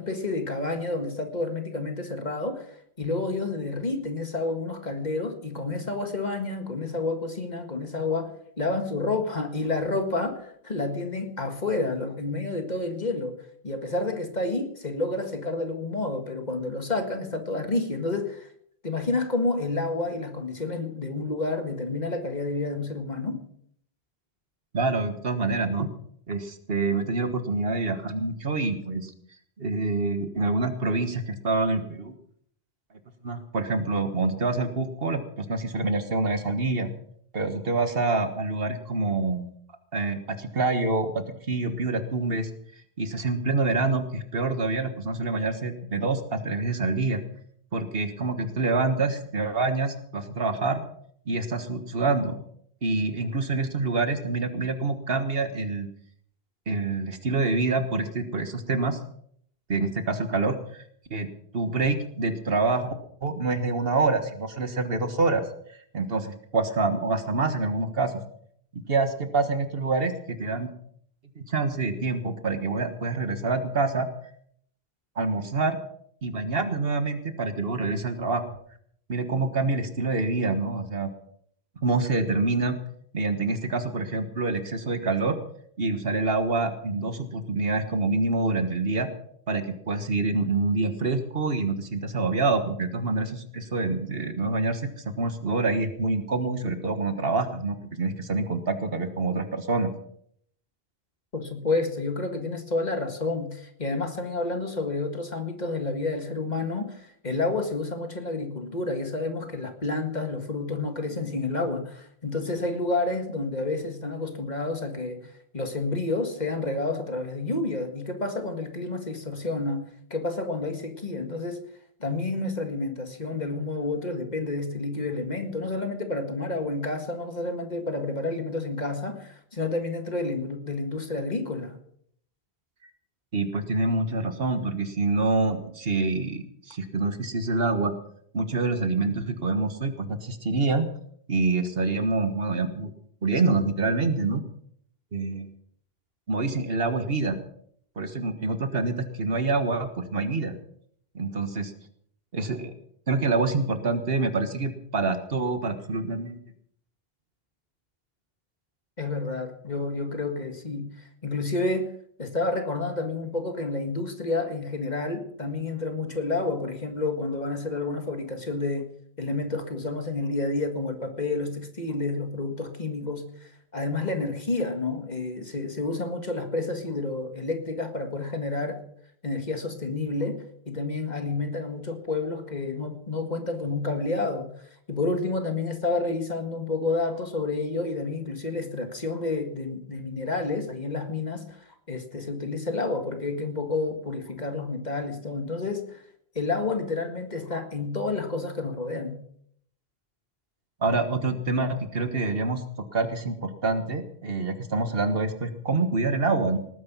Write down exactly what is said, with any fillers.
especie de cabaña donde está todo herméticamente cerrado y luego ellos derriten esa agua en unos calderos y con esa agua se bañan, con esa agua cocinan, con esa agua lavan su ropa y la ropa la tienden afuera, en medio de todo el hielo, y a pesar de que está ahí, se logra secar de algún modo, pero cuando lo sacan está toda rígida. Entonces, ¿te imaginas cómo el agua y las condiciones de un lugar determinan la calidad de vida de un ser humano? Claro, de todas maneras, ¿no? Este, he tenido la oportunidad de viajar mucho y pues eh, en algunas provincias que estaban en el Perú, hay personas, por ejemplo, cuando tú te vas al Cusco, las personas sí suelen bañarse una vez al día, pero tú te vas a, a lugares como eh, a Chiclayo, a Trujillo, Piura, Tumbes, y estás en pleno verano, que es peor todavía, las personas suelen bañarse de dos a tres veces al día, porque es como que tú te levantas, te bañas, vas a trabajar y estás su- sudando. Y incluso en estos lugares, mira, mira cómo cambia el, el estilo de vida por, este, por estos temas, en este caso el calor, que tu break de tu trabajo no es de una hora, sino suele ser de dos horas, entonces, o hasta, o hasta más en algunos casos. ¿Y qué, hace- qué pasa en estos lugares? Que te dan este chance de tiempo para que puedas puedas regresar a tu casa, almorzar y bañarte nuevamente para que luego regreses al trabajo. Mire cómo cambia el estilo de vida, ¿no? O sea, cómo se determina mediante, en este caso, por ejemplo, el exceso de calor y usar el agua en dos oportunidades como mínimo durante el día para que puedas seguir en un, en un día fresco y no te sientas agobiado, porque de todas maneras eso, eso de, de no bañarse, pues, estar con el sudor ahí es muy incómodo y sobre todo cuando trabajas, ¿no? Porque tienes que estar en contacto tal vez con otras personas. Por supuesto, yo creo que tienes toda la razón. Y además también hablando sobre otros ámbitos de la vida del ser humano, el agua se usa mucho en la agricultura. Ya sabemos que las plantas, los frutos no crecen sin el agua. Entonces hay lugares donde a veces están acostumbrados a que los sembríos sean regados a través de lluvia. ¿Y qué pasa cuando el clima se distorsiona? ¿Qué pasa cuando hay sequía? Entonces también nuestra alimentación de algún modo u otro depende de este líquido elemento, no solamente para tomar agua en casa, no solamente para preparar alimentos en casa, sino también dentro de la, indu- de la industria agrícola. Y pues tiene mucha razón, porque si no, si, si es que no existiese el agua, muchos de los alimentos que comemos hoy pues no existirían y estaríamos, bueno, ya mu- muriéndonos literalmente, ¿no? Eh, Como dicen, el agua es vida. Por eso en, en otros planetas que no hay agua, pues no hay vida. Entonces, es, eh, creo que el agua es importante, me parece que para todo, para absolutamente. Es verdad, yo, yo creo que sí. Inclusive estaba recordando también un poco que en la industria en general también entra mucho el agua. Por ejemplo, cuando van a hacer alguna fabricación de elementos que usamos en el día a día, como el papel, los textiles, los productos químicos. Además, la energía, ¿no? Eh, se, se usa mucho las presas hidroeléctricas para poder generar energía sostenible y también alimentan a muchos pueblos que no, no cuentan con un cableado. Y por último, también estaba revisando un poco datos sobre ello y también inclusive la extracción de, de- de minerales, ahí en las minas, este, se utiliza el agua porque hay que un poco purificar los metales, todo. Entonces, el agua literalmente está en todas las cosas que nos rodean. Ahora, otro tema que creo que deberíamos tocar que es importante, eh, ya que estamos hablando de esto, es cómo cuidar el agua, ¿no?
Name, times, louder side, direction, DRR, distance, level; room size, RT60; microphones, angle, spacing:
voice 1, 0.0-18.5 18.8-23.4 101.3-121.6 122.0-131.8 159.0-160.9 161.2-161.9 162.2-168.9 169.2-178.8 179.2-184.5 184.9-196.0 196.4-199.2, left 3 dB, 45° left, 6 dB, 2.0 m, -30 dB
voice 2, 24.7-25.9 26.3-29.1 29.6-32.1 33.2-36.9 37.3-39.5 39.9-42.5 43.0-47.2 47.7-50.8 51.3-52.4 52.8-55.9 56.7-59.0 59.7-60.8 61.1-61.3 61.5-62.9 63.2-65.4 65.9-68.2 68.7-70.7 71.4-74.1 75.2-75.8 76.2-78.6 79.1-81.1 81.8-82.8 83.1-85.4 85.8-89.1 89.5-99.9 133.3-137.9 138.3-140.9 141.3-142.9 143.2-144.4 145.1-145.5 146.3-147.4 148.0-150.5 151.2-151.7 152.3-152.7 153.1-156.4 200.8-202.6 202.9-206.6, right 3 dB, 65° right, 9 dB, 1.7 m, -26 dB
18.5 x 9.7 x 6.1 m, 0.65 s
omnidirectional pair, 1.1 m